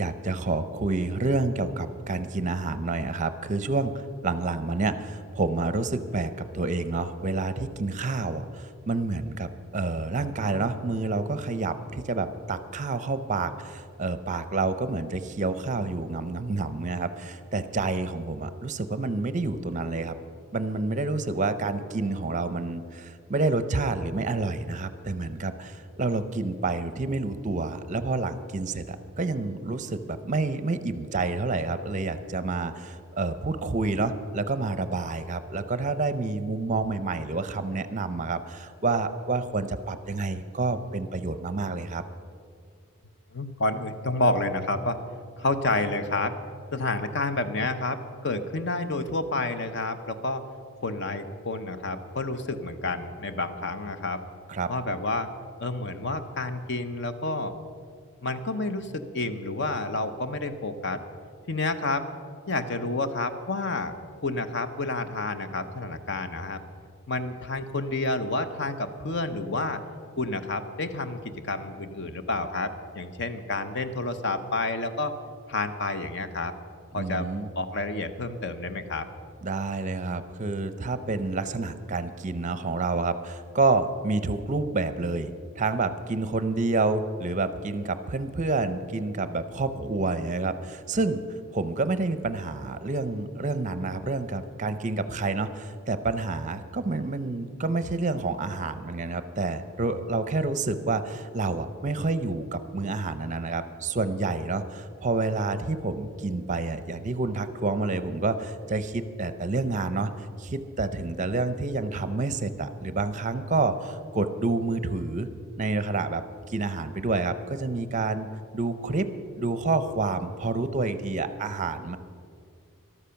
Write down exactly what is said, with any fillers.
อยากจะขอคุยเรื่องเกี่ยวกับการกินอาหารหน่อยอะครับคือช่วงหลังๆมาเนี่ยผมอะรู้สึกแปลกกับตัวเองเนาะเวลาที่กินข้าวอะมันเหมือนกับเอ่อร่างกายเราเนาะมือเราก็ขยับที่จะแบบตักข้าวเข้าปากเอ่อปากเราก็เหมือนจะเคี้ยวข้าวอยู่งำๆๆเนี่ยครับแต่ใจของผมอะรู้สึกว่ามันไม่ได้อยู่ตรงนั้นเลยครับมันมันไม่ได้รู้สึกว่าการกินของเรามันไม่ได้รสชาติหรือไม่อร่อยนะครับแต่เหมือนกับเราเรากินไปโดยที่ไม่รู้ตัวแล้วพอหลังกินเสร็จอะก็ยังรู้สึกแบบไม่ไม่อิ่มใจเท่าไรครับเลยอยากจะมาเอ่อพูดคุยเนาะแล้วก็มาระบายครับแล้วก็ถ้าได้มีมุมมองใหม่ๆหรือว่าคำแนะนำอะครับว่าว่าควรจะปรับยังไงก็เป็นประโยชน์มากๆเลยครับอืมก่อนอื่นต้องบอกเลยนะครับว่าเข้าใจเลยครับสถานการณ์แบบเนี้ยครับเกิดขึ้นได้โดยทั่วไปเลยครับแล้วก็คนหลายคนนะครับก็รู้สึกเหมือนกันในบางครั้งนะครับครับว่าแบบว่าเออเหมือนว่าการกินแล้วก็มันก็ไม่รู้สึกอิ่มหรือว่าเราก็ไม่ได้โฟกัสทีเนี้ยครับอยากจะรู้อะครับว่าคุณนะครับเวลาทานนะครับสถานการณ์นะครับมันทานคนเดียวหรือว่าทานกับเพื่อนหรือว่าคุณนะครับได้ทำกิจกรรมอื่นๆหรือเปล่าครับอย่างเช่นการเล่นโทรศัพท์ไปแล้วก็ทานไปอย่างเงี้ยครับพออืจะบม อกรายละเอียดเพิ่มเติมได้ไหมครับได้เลยครับคือถ้าเป็นลักษณะการกินนะของเราอะครับก็มีทุกรูปแบบเลยทั้งแบบกินคนเดียวหรือแบบกินกับเพื่อนๆกินกับแบบครอบครัวอย่างเงี้ยครับซึ่งผมก็ไม่ได้มีปัญหาเรื่องเรื่องนั้นนะครับเรื่องกับการกินกับใครเนาะแต่ปัญหาก็มันมันก็ไม่ใช่เรื่องของอาหารเหมือนกันครับแต่เราเราแค่รู้สึกว่าเราอะไม่ค่อยอยู่กับมื้ออาหารนั้นๆนะครับส่วนใหญ่เนาะ พอเวลาที่ผมกินไปอะอย่างที่คุณทักท้วงมาเลยผมก็จะคิดแต่แต่เรื่องงานเนาะคิดแต่ถึงแต่เรื่องที่ยังทำไม่เสร็จอะหรือบางครั้งก็กดดูมือถือในขณะแบบกินอาหารไปด้วยครับก็จะมีการดูคลิปดูข้อความพอรู้ตัวอีกทีอะอาหาร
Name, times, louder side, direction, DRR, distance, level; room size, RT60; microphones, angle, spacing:
voice 1, 0.0-20.1 20.5-42.0 54.5-54.7 76.9-77.5 79.4-115.3 115.6-116.2 116.5-118.3 118.5-119.1 119.4-122.0, right 3 dB, 35° right, 12 dB, 0.6 m, -28 dB
voice 2, 43.3-45.0 45.4-46.3 46.7-50.4 50.8-54.2 54.7-55.3 55.6-57.5 58.2-61.0 61.5-62.1 62.5-63.9 64.2-66.6 67.1-69.8 70.2-71.2 71.4-75.1 75.5-76.5 76.9-77.3 77.6-79.1, left 2 dB, 55° left, 10 dB, 0.8 m, -29 dB
13.5 x 12.5 x 5.8 m, 2.2 s
head